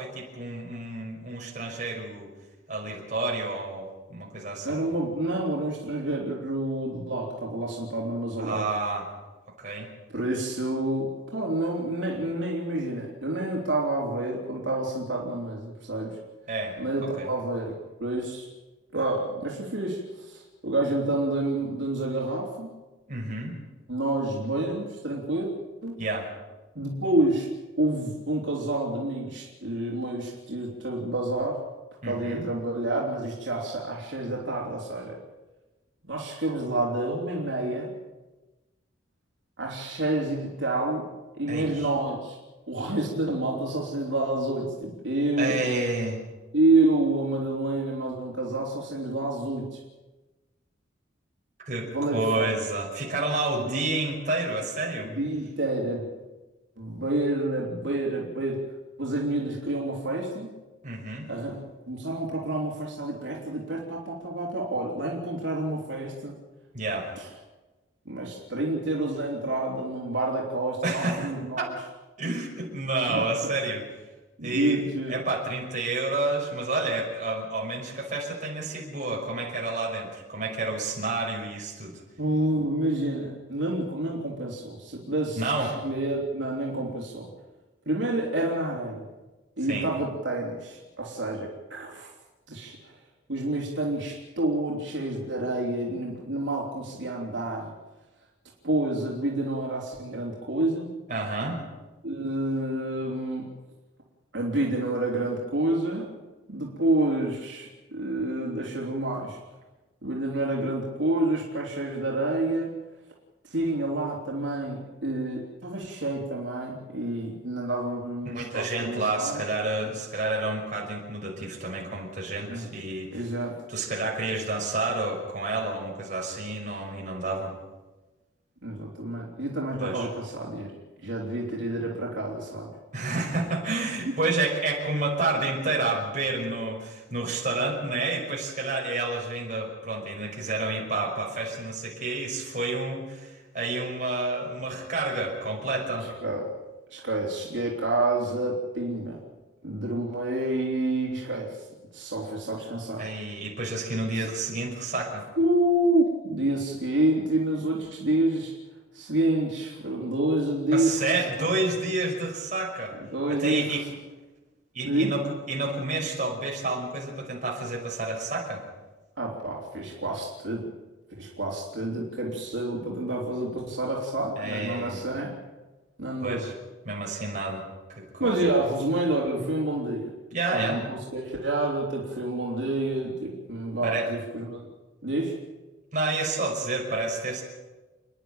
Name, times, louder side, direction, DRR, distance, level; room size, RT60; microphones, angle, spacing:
voice 1, 0.0-2.3 2.7-4.8 8.4-9.0 9.6-9.9 16.5-16.7 17.0-17.3 23.1-23.6 26.0-26.3 32.0-32.5 41.5-41.9 45.4-46.2 51.7-55.1 60.8-61.3 66.7-67.1 70.8-71.3 72.2-73.8 74.4-74.8 75.1-81.9 85.3-85.7 89.7-89.9 101.1-101.6 118.3-123.2 123.7-127.5 129.8-130.1 132.9-146.1 153.0-155.2 160.7-163.0 163.3-163.8 164.7-165.2 165.5-168.6 174.4-175.0 176.2-176.5 176.8-177.6 177.9-178.4 179.4-179.5 180.3-180.8 183.8-184.1 185.9-187.4, right 2 dB, 40° right, -1 dB, 5.7 m, -29 dB
voice 2, 4.6-8.6 10.1-16.2 16.8-18.5 18.9-22.7 23.9-25.5 25.8-26.0 26.8-27.5 27.8-31.6 32.0-35.2 36.0-37.9 39.6-41.1 41.4-42.4 42.7-45.6 46.5-49.8 51.9-52.5 53.5-53.8 55.0-56.1 56.8-58.6 59.0-60.5 61.3-66.4 67.2-67.3 68.1-71.7 73.1-73.5 74.4-75.2 82.2-87.3 87.9-89.0 89.6-92.1 92.5-93.0 93.3-97.7 98.6-100.9 102.0-103.5 104.3-106.1 106.5-109.4 110.0-112.8 113.4-119.4 119.8-119.9 122.5-122.7 123.1-123.6 128.6-130.7 131.0-132.7 134.0-134.2 146.2-146.5 146.9-149.2 149.6-151.7 151.9-153.1 154.1-154.3 155.4-158.5 158.9-160.9 161.4-161.5 163.1-163.8 164.8-165.1 169.2-170.7 171.2-175.3 176.0-176.5 178.2-180.1 180.5-184.7 185.0-185.4, right 1 dB, 80° right, -3 dB, 3.6 m, -28 dB
30.0 x 10.5 x 9.1 m, 1.1 s
head